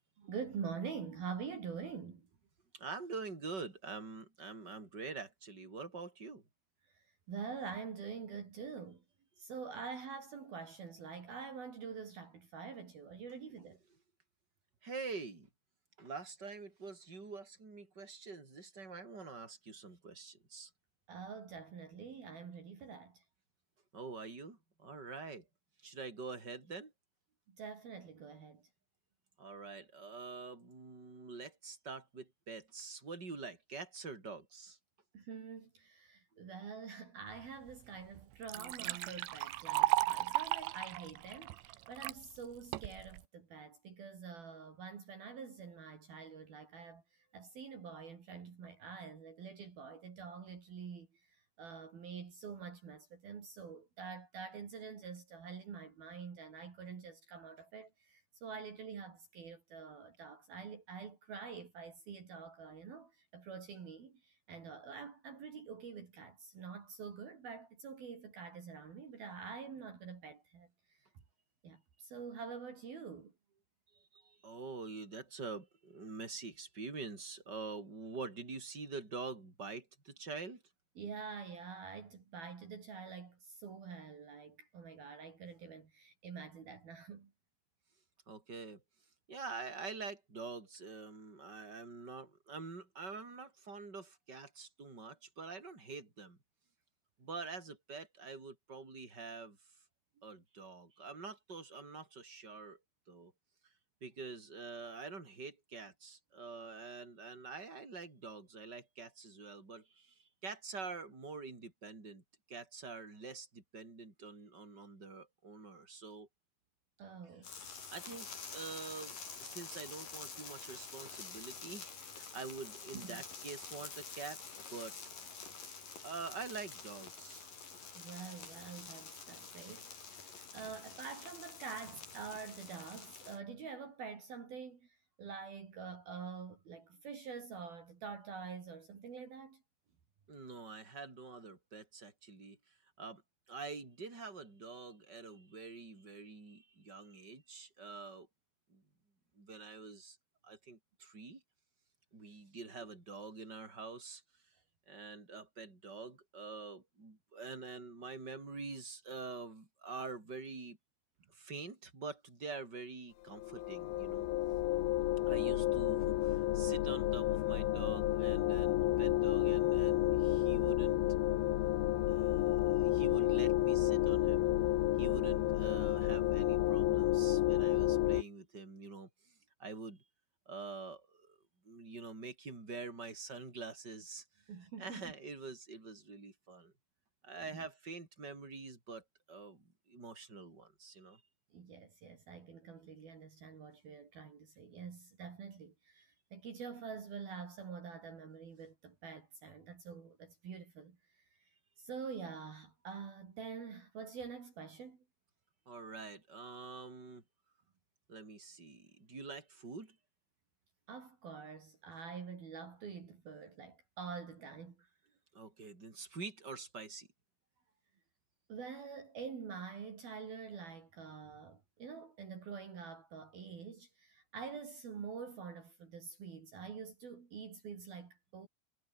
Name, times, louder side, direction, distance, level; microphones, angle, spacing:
voice 1, 0.2-2.3 7.0-9.0 9.4-13.8 21.1-23.2 27.5-28.6 35.1-47.0 47.3-51.1 51.6-70.7 71.6-73.3 81.0-87.3 117.0-117.5 122.9-123.2 127.9-139.6 172.7-172.8 184.5-185.1 187.5-187.7 191.5-201.0 201.3-201.4 201.8-205.0 210.9-214.8 218.5-228.5, right 6 dB, 55° right, 5.3 m, -46 dB
voice 2, 2.7-6.4 14.8-15.5 16.0-20.7 23.9-25.5 25.8-26.9 29.4-34.8 73.9-80.6 88.3-88.8 89.3-96.4 97.2-99.6 100.2-102.8 103.1-103.3 104.0-112.2 112.5-116.3 117.9-124.4 124.7-124.9 126.0-127.4 140.3-143.2 143.5-148.3 148.7-148.8 149.4-150.2 150.4-151.4 152.1-154.2 154.9-160.8 161.3-164.3 165.3-171.0 172.1-174.5 175.0-179.3 179.6-180.0 180.5-181.4 181.6-184.2 184.8-186.7 187.2-191.2 205.7-207.2 208.1-210.0 215.3-217.1, right 4 dB, 20° right, 6.1 m, -46 dB
Liquid, 37.7-37.8 38.2-42.2 42.7-43.2, right 18 dB, 85° right, 3.2 m, -35 dB
sound 1, 117.4-133.4, left 5 dB, 50° left, 6.8 m, -48 dB
sound 2, 163.4-178.2, left 15 dB, 70° left, 2.5 m, -31 dB
omnidirectional pair, 5.2 m